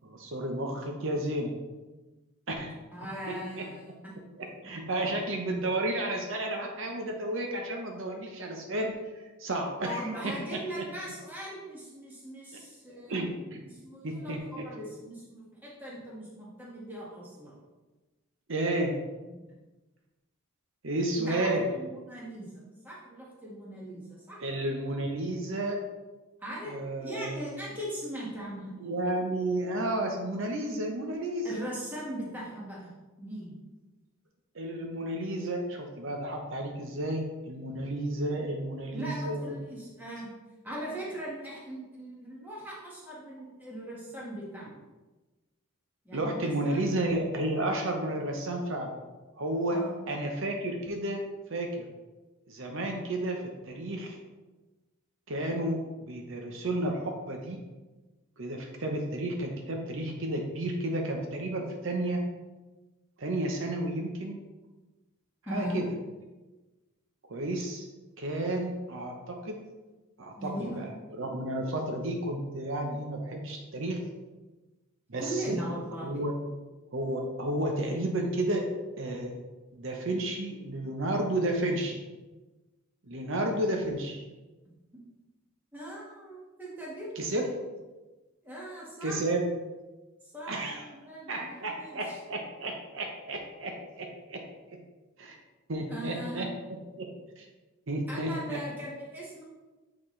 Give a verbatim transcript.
それمخك يا زين. شكلك بتدوري على سؤال، انا بحاول اتوهك عشان ما تدوريش على سؤال صعب. ما هجيب لك بقى سؤال مش مش مش مش مهم خالص، مش في حته انت مش مهتم بيها اصلا. ايه ايه تعرف السؤال؟ الموناليزا صح؟ لوحة الموناليزا صح؟ الموناليزا. عارف؟ يعني آه اكيد سمعت عنها. يعني اه موناليزا الموناليزا. الرسام بتاعها بقى مين؟ الموناليزا شفتي بقى ضحكت عليك ازاي؟ الموناليزا لا ما الموناليزا. تقوليش آه. على فكرة ال- ال- اللوحة أشهر من الرسام بتاعها، يعني لوحة الرسام. الموناليزا هي اشهر من الرسام فعلا. هو اه انا فاكر كده، فاكر زمان كده في التاريخ كانوا بيدرسوا لنا الحقبة دي كده في كتاب التاريخ. كان كتاب تاريخ كده كبير كده، كان في تقريبا في تانية تانية ثانوي يمكن، حاجة اه كده. كويس، كان أعتقد أعتقد ايوه بقى رغم إن أنا الفترة دي كنت يعني إيه ما بحبش التاريخ، بس كلنا والله. هو هو هو تقريبا كده. آه، دافنشي، ليوناردو دافنشي ليوناردو دافنشي اه انت جبت. كسب اه صح. كسب. صح ليوناردو دافنشي. اه انا ده كان الاسم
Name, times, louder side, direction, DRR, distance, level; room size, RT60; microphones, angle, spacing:
voice 1, 0.0-1.5 2.5-2.7 3.3-3.6 4.4-8.9 9.4-10.6 12.5-12.6 13.1-13.6 14.0-14.7 18.5-18.9 20.8-21.7 24.4-25.8 26.6-27.5 28.8-31.6 34.5-39.5 46.1-48.9 49.4-51.2 51.5-51.8 52.5-54.2 55.3-55.8 56.1-57.6 58.4-62.3 63.2-64.4 65.5-65.9 67.3-67.9 68.2-69.6 70.2-70.9 71.2-74.0 75.1-75.6 76.0-76.3 76.9-78.7 79.0-79.3 79.7-82.0 83.1-84.2 87.2-87.5 89.0-89.5 90.5-90.8 91.3-94.4 94.7-94.8 95.2-95.4 95.7-96.5 97.0-97.1 97.4-97.5 97.9-98.6, right 1 dB, 65° right, 2 dB, 0.8 m, -32 dB
voice 2, 2.9-4.2 9.8-13.1 13.8-17.5 19.3-19.6 21.2-24.4 26.4-28.8 31.4-32.9 33.2-33.5 38.9-40.3 40.6-44.7 46.0-46.8 49.7-50.0 65.4-65.8 70.4-70.8 75.2-76.1 85.7-87.1 87.3-87.4 88.4-89.2 90.3-92.2 95.9-96.4 98.1-99.4, right 1 dB, 10° right, -6 dB, 1.6 m, -39 dB
8.5 x 4.2 x 3.2 m, 1.2 s
head